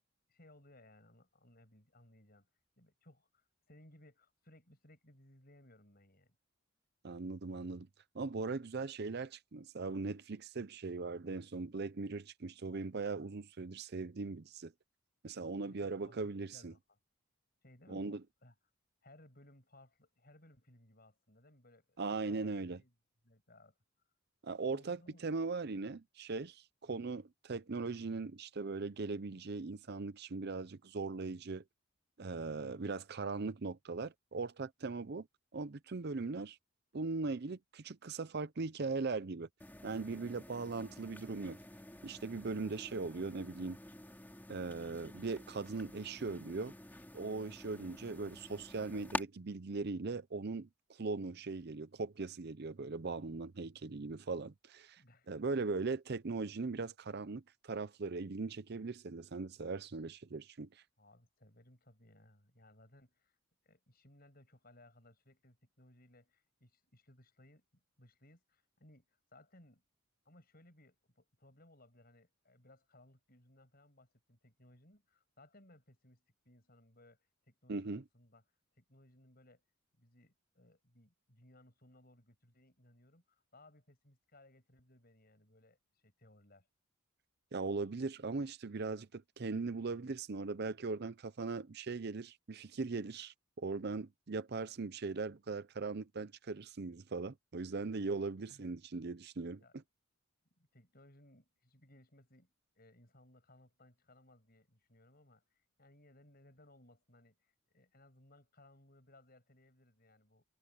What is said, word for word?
şey oluyor yani anla- anlayabil anlayacağın. İşte çok senin gibi sürekli sürekli dizi izleyemiyorum ben yani. Anladım anladım. Ama bu ara güzel şeyler çıktı. Mesela bu Netflix'te bir şey vardı. En son Black Mirror çıkmıştı. O benim bayağı uzun süredir sevdiğim bir dizi. Mesela ona bir ara O çok güzel bakabilirsin. valla. Şey değil mi Onda bu e, her bölüm farklı, her bölüm film gibi aslında değil mi? Böyle aynen ara öyle. şey diziler. Ha, ortak bir Ama tema var yine. Şey, konu teknolojinin işte böyle gelebileceği insanlık için birazcık zorlayıcı, e, biraz karanlık noktalar. Ortak tema bu. Ama bütün bölümler bununla ilgili küçük kısa farklı hikayeler gibi. Yani birbiriyle bağlantılı bir durum yok. İşte bir bölümde şey oluyor ne bileyim, e, bir kadının eşi ölüyor. O eşi ölünce böyle sosyal medyadaki bilgileriyle onun klonu şey geliyor, kopyası geliyor böyle bağımlının heykeli gibi falan. E, Böyle böyle teknolojinin biraz karanlık tarafları ilgini çekebilir seni de. Sen de seversin öyle şeyleri çünkü. abi severim tabii ya. Ya zaten e, işimle de çok alakalı. Sürekli bir teknolojiyle iç, içli dışlayı, dışlıyız. Hani zaten ama şöyle bir po- problem olabilir. Hani e, biraz karanlık yüzünden falan bahsettim teknolojinin. Zaten ben pesimistik bir insanım böyle Hı teknoloji hı. konusunda. Teknolojinin böyle bizi e, bir dünyanın sonuna doğru götürdüğüne inanıyorum. Daha bir pesimistik hale getirebilir beni yani böyle şey teoriler. Ya olabilir ama işte birazcık da kendini bulabilirsin orada. Belki oradan kafana bir şey gelir, bir fikir gelir. Oradan yaparsın bir şeyler, bu kadar karanlıktan çıkarırsın bizi falan. O yüzden de iyi olabilir senin için diye düşünüyorum. Ya teknolojinin hiçbir gelişmesi e, insanlığı karanlıktan çıkaramaz diye düşünüyorum ama yani yine de ne- neden olmasın hani e, en azından karanlığı biraz erteleyebiliriz yani bu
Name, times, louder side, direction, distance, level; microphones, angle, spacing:
voice 1, 0.3-2.5 2.8-6.4 15.5-16.2 16.5-17.0 17.6-18.6 19.0-22.0 22.3-22.9 23.2-23.7 24.7-25.3 26.8-27.1 55.0-55.4 61.0-63.4 63.6-69.8 70.2-77.2 77.5-78.4 78.8-79.6 80.0-85.8 86.0-86.7 98.5-98.7 99.6-99.7 100.6-110.4, left 1 dB, 45° left, 7.8 m, -63 dB
voice 2, 7.0-7.9 8.1-14.7 15.2-16.7 17.9-18.2 22.0-22.8 24.4-31.6 32.2-35.3 35.5-36.6 36.9-39.5 39.8-41.6 42.0-43.8 44.5-46.7 47.1-60.7 77.7-78.0 87.5-99.8, right 3 dB, 50° right, 0.6 m, -39 dB
sound 1, 39.6-49.2, left 1 dB, 10° left, 2.9 m, -48 dB
head